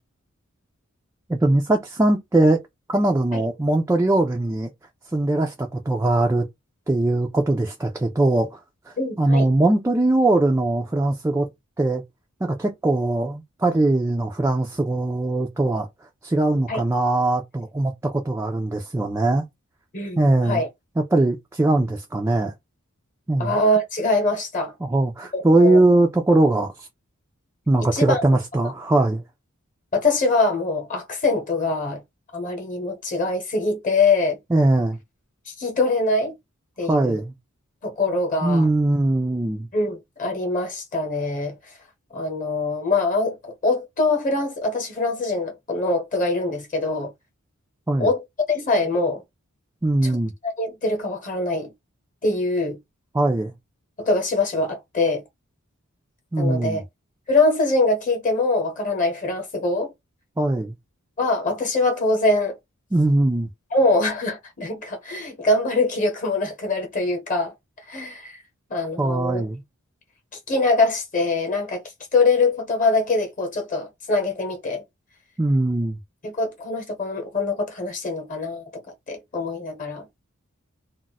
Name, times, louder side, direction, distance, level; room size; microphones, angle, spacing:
voice 1, 1.3-2.6 2.9-4.7 5.1-6.5 6.9-8.6 8.9-11.5 11.8-12.0 12.4-15.9 16.2-19.5 20.2-20.6 21.0-22.5 23.3-23.6 24.8-26.9 27.7-29.2 34.5-35.0 36.9-37.3 38.4-39.7 47.9-48.1 49.8-50.3 53.1-53.5 56.3-56.8 60.4-60.7 62.9-63.5 69.0-69.6 75.4-76.0, right 2 dB, 10° right, 0.3 m, -21 dB
voice 2, 9.0-9.5 16.7-16.8 19.9-20.7 23.4-24.7 25.3-25.8 27.9-28.2 28.6-28.7 29.9-32.0 32.3-34.4 35.5-36.3 36.8-37.2 37.8-38.7 39.7-41.7 42.1-47.1 48.0-49.2 50.0-51.7 52.2-52.8 54.0-55.2 56.4-56.8 57.3-59.9 61.2-62.6 63.7-67.5 67.9-68.4 68.7-69.5 70.3-71.8 72.1-74.8 76.2-78.8 79.1-80.1, left 2 dB, 35° left, 0.9 m, -23 dB
2.4 x 2.1 x 3.9 m
head